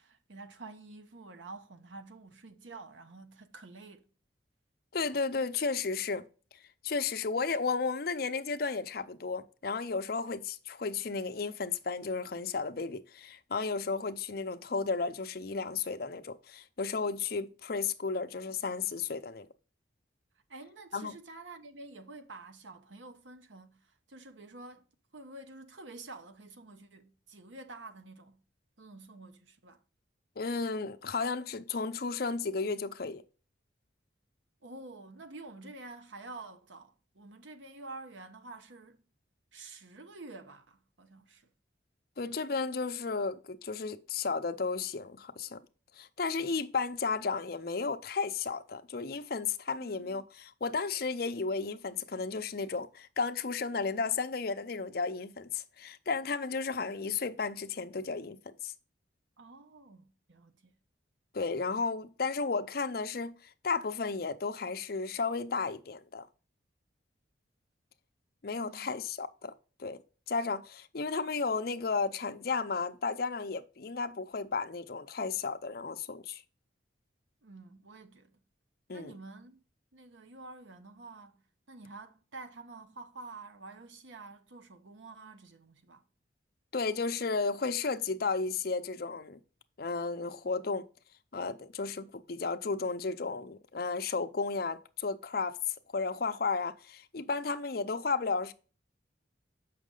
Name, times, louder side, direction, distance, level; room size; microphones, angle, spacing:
voice 1, 0.0-4.1 20.5-24.9 25.1-28.4 28.8-29.8 34.6-39.0 39.5-41.5 49.8-50.3 59.4-60.8 68.5-68.9 77.4-78.4 78.9-79.6 79.9-86.0, right 3 dB, 85° right, 0.9 m, -49 dB
voice 2, 4.9-6.2 6.8-19.5 20.9-21.1 30.4-33.2 42.2-45.6 46.0-58.7 61.3-66.3 68.4-69.5 69.8-70.0 70.3-76.4 78.9-79.1 86.7-89.4 89.8-90.9 91.3-98.5, left 4 dB, 55° left, 0.6 m, -33 dB
7.3 x 5.8 x 3.8 m
head